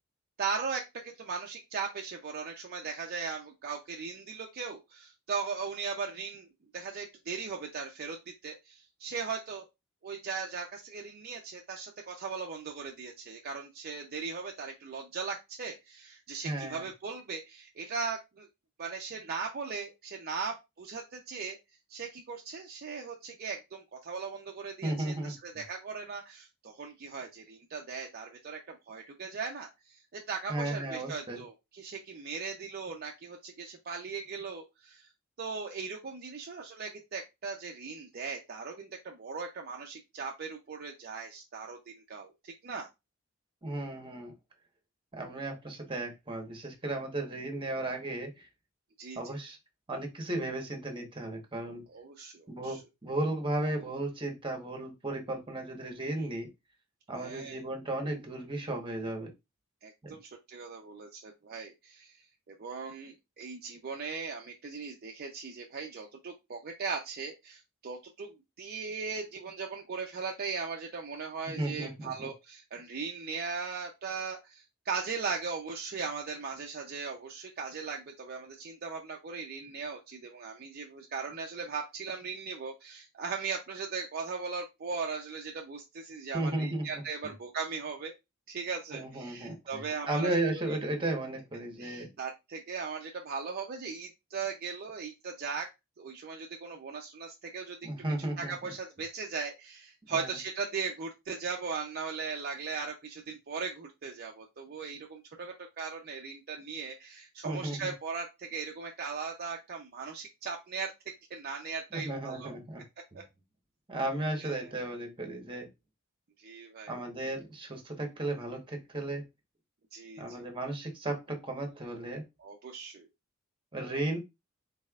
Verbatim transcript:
তারও একটা কিন্তু মানসিক চাপ এসে পড়ে। অনেক সময় দেখা যায় আম কাউকে ঋণ দিল কেউ, তো উনি আবার ঋণ দেখা যায় একটু দেরি হবে তার ফেরত দিতে। সে হয়তো ওই যার, যার কাছ থেকে ঋণ নিয়েছে তার সাথে কথা বলা বন্ধ করে দিয়েছে। কারণ সে দেরি হবে তার একটু লজ্জা লাগছে যে সে হ্যাঁ, কিভাবে বলবে। এটা উম মানে সে না বলে, সে না বুঝাতে চেয়ে সে কি করছে? সে হচ্ছে গিয়ে একদম কথা বলা বন্ধ করে হুম, দিয়েছে। হুম, হুম, তার সাথে হুম। দেখা করে না। তখন কি হয়? যে ঋণটা দেয় তার ভেতরে একটা ভয় ঢুকে যায় না? যে হ্যাঁ, টাকা-পয়সার হ্যাঁ, বিষয় অবশ্যই। তো। কি সে কি মেরে দিল? নাকি হচ্ছে গিয়ে সে পালিয়ে গেল? তো এইরকম জিনিসও আসলে কিন্তু একটা যে ঋণ দেয়, তারও কিন্তু একটা বড় একটা মানসিক চাপের উপরে যায় তারও দিনকাল। ঠিক না? হুম, হুম। আমি আপনার সাথে একমত। বিশেষ করে আমাদের ঋণ নেওয়ার আগে জি, জি। অবশ্য অনেক কিছুই ভেবে-চিন্তে নিতে হয়। কারণ অবশ্যই, ভু অবশ্যই। ভুলভাবে, ভুল চিন্তা, ভুল পরিকল্পনায় যদি ঋণ নিই, আমাদের হ্যাঁ, জীবনটা অনেক দুর্বিষহ হয়ে যাবে। একদম সত্যি কথা বলেছেন ভাই। এবং এই জীবনে আমি একটা জিনিস দেখেছি যে ভাই যতটুক পকেটে আছে, ততটুক দিয়ে জীবনযাপন করে ফেলাটাই আমার যেটা মনে হয় হুম, যে হুম, হুম, ভালো। হুম। কারণ ঋণ নেয়াটা কাজে লাগে অবশ্যই আমাদের মাঝে সাঝে অবশ্যই কাজে লাগবে। তবে আমাদের চিন্তা ভাবনা করেই ঋণ নেওয়া উচিত। এবং আমি যে ভ কারণে আসলে ভাবছিলাম ঋণ নিবো, আমি আপনার সাথে কথা বলার পর আসলে যেটা বুঝতেছি যে হুম, আমার হুম, ঋণ হুম, হুম, নেয়াটা এবার হুম। বোকামি হবে। ঠিক আছে? হুম, হুম, হুম। তবে আমার আমিও আসলে এস ওই ওইটা ওইটাই মনে করি যে তার থেকে আমার যেটা ভালো হবে যে ঈদটা গেল, ঈদটা যাক। ওই সময় যদি কোন বোনাস-টোনাস থেকেও যদি একটু হুম, কিছু হুম, হুম, হুম। টাকা-পয়সা বেঁচে যায়, হয়তো হ্যাঁ। সেটা দিয়ে ঘুরতে যাবো। আর না হলে লাগলে আরো কিছুদিন পরে ঘুরতে যাবো। তবুও এইরকম ছোটখাটো কারণে ঋণটা নিয়ে হুম, হুম, সমস্যায় হুম। পড়ার থেকে এরকম একটা আলাদা একটা মানসিক চাপ নেয়ার থেকে না নেয়াটাই হ্যাঁ, হ্যাঁ, ভালো। হ্যাঁ, হ্যাঁ। আমিও আসলে এটাই মনে করি যে জি ভাই। আমাদের সুস্থ থাকতে হলে, ভালো থাকতে হলে, জি, জি। আমাদের মানসিক চাপটা কমাতে হলে অবশ্যই। ঋণ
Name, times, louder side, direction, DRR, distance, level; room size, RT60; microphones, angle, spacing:
voice 1, 0.4-6.5 6.7-9.7 10.0-18.5 18.8-21.6 21.9-35.1 35.4-42.9 49.0-49.3 51.9-52.8 57.2-57.6 59.8-88.1 88.5-90.6 91.8-95.7 96.0-97.8 98.4-110.9 111.3-112.5 113.1-113.2 114.4-114.7 116.4-117.0 119.9-120.5 122.4-123.1, right 5 dB, 45° right, 2 dB, 0.5 m, -38 dB
voice 2, 16.4-16.9 24.8-25.3 30.5-31.4 43.6-44.3 45.1-48.5 49.1-49.6 49.9-51.8 52.5-56.5 57.1-59.3 60.0-60.1 71.6-72.3 86.3-87.0 88.9-92.1 97.8-98.7 100.1-100.4 107.4-107.9 111.9-112.8 113.1-113.2 113.9-115.7 116.9-119.2 120.2-122.2 123.7-124.2, right 2 dB, 25° right, 3 dB, 1.1 m, -35 dB
4.3 x 4.1 x 2.4 m, 0.23 s
head